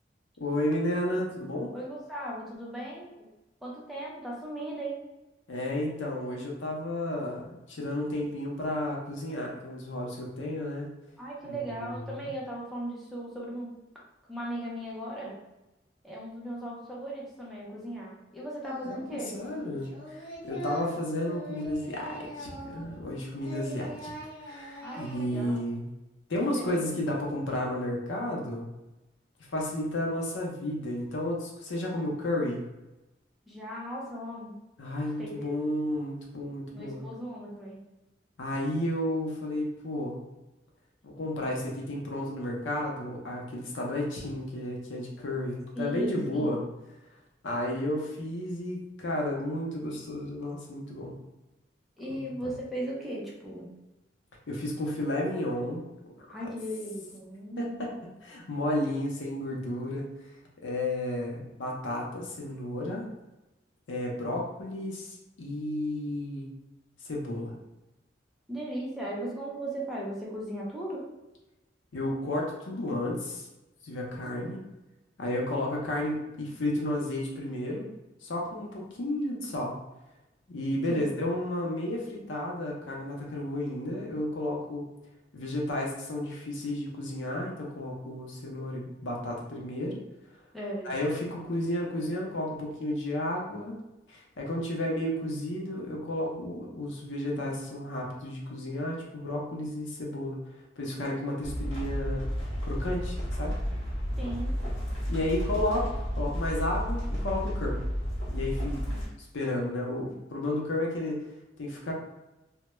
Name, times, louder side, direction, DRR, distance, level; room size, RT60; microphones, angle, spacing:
voice 1, 0.4-1.7 5.5-10.9 11.4-12.3 18.8-24.1 24.4-25.8 26.3-28.6 29.5-32.6 34.8-37.0 38.4-40.2 41.0-46.6 47.4-51.1 52.1-52.3 54.5-55.8 56.4-56.5 57.6-57.9 58.2-60.0 60.6-63.1 63.9-66.5 67.0-67.5 71.9-73.5 73.8-74.6 75.2-77.8 78.2-79.8 80.5-84.9 85.3-90.0 90.9-93.8 94.1-100.4 100.8-102.3 102.6-103.5 105.1-107.8 108.3-108.8 109.2-111.2 111.6-111.9, left 1 dB, 85° left, -2 dB, 0.6 m, -32 dB
voice 2, 1.7-3.1 3.6-5.0 11.2-13.7 14.3-15.4 16.0-19.3 24.8-25.6 26.5-26.8 33.5-34.5 35.2-35.5 36.7-37.8 45.7-46.6 52.0-53.7 56.3-57.8 68.5-71.1 74.3-74.5 80.9-81.1 90.5-90.9 104.2-104.5 108.9-109.0, right 1 dB, ahead, -5 dB, 0.5 m, -37 dB
Singing, 18.6-19.2 19.4-23.1 23.4-25.4, equal, 30° left, 0.9 m, -42 dB
sound 1, 101.4-109.0, equal, 70° left, 1.1 m, -32 dB
2.2 x 2.1 x 2.9 m, 0.99 s
head